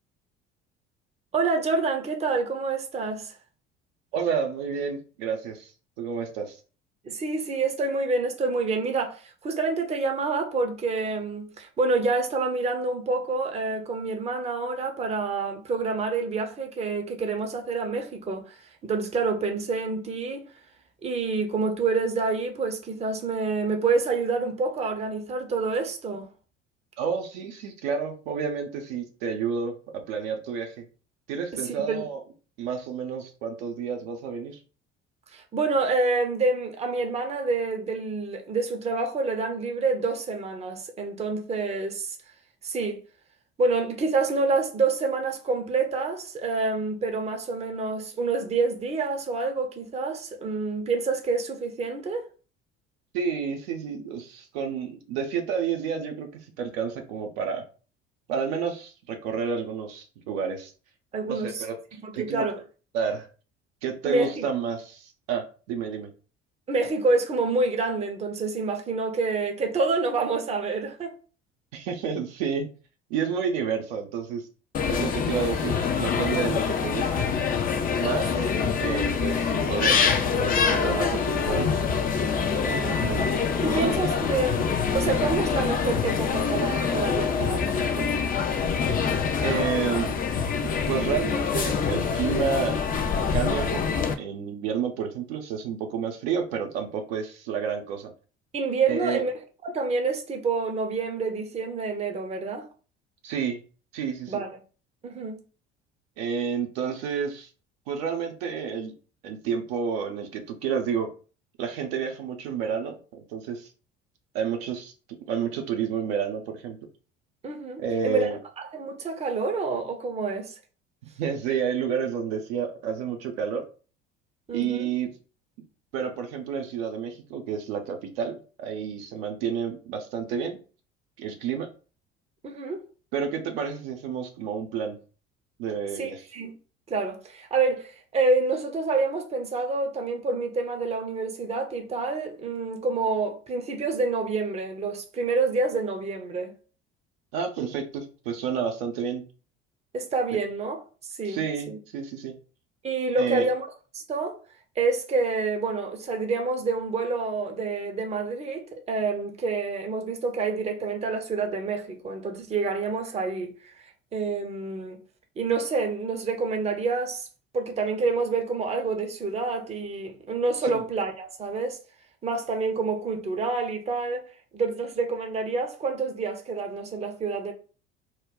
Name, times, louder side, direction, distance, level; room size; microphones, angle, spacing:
voice 1, 1.3-3.3 7.0-18.6 18.8-20.5 21.0-26.3 31.6-32.1 35.3-42.2 42.6-43.0 43.6-52.2 61.1-61.6 62.0-62.6 64.0-64.5 66.7-71.2 78.3-78.5 79.5-79.6 82.6-84.7 84.9-88.1 98.5-99.3 99.6-102.7 104.3-104.5 105.0-105.4 117.4-118.3 118.6-120.5 124.5-124.9 132.4-132.8 136.0-136.5 136.9-146.5 149.9-151.8 152.8-153.7 153.9-154.4 154.8-163.7 164.1-165.0 165.4-167.3 167.5-171.8 172.2-174.2 174.5-177.5, right 3 dB, 20° right, 0.6 m, -27 dB
voice 2, 4.1-5.7 6.0-6.6 27.0-30.9 31.3-32.2 32.6-34.6 53.1-56.3 56.6-57.7 58.3-60.7 61.3-61.8 62.1-62.5 62.9-63.3 63.8-66.1 71.7-72.7 73.1-74.4 74.9-77.3 78.0-78.5 78.8-81.7 82.9-83.2 83.8-83.9 89.4-90.2 90.9-92.7 93.3-98.1 98.9-99.2 103.2-103.6 103.9-104.4 106.2-107.5 107.9-108.9 109.2-111.1 111.6-113.7 114.3-114.9 115.3-116.8 117.8-118.4 121.2-123.6 124.5-125.1 125.9-130.6 131.2-131.7 133.1-135.0 135.6-136.2 147.3-149.2 151.2-152.3 153.2-153.5 170.6-170.8, right 7 dB, 65° right, 0.6 m, -30 dB
sound 1, 74.7-94.1, left 6 dB, 25° left, 0.4 m, -25 dB
2.2 x 2.2 x 3.5 m
hypercardioid pair, 60°, 33 cm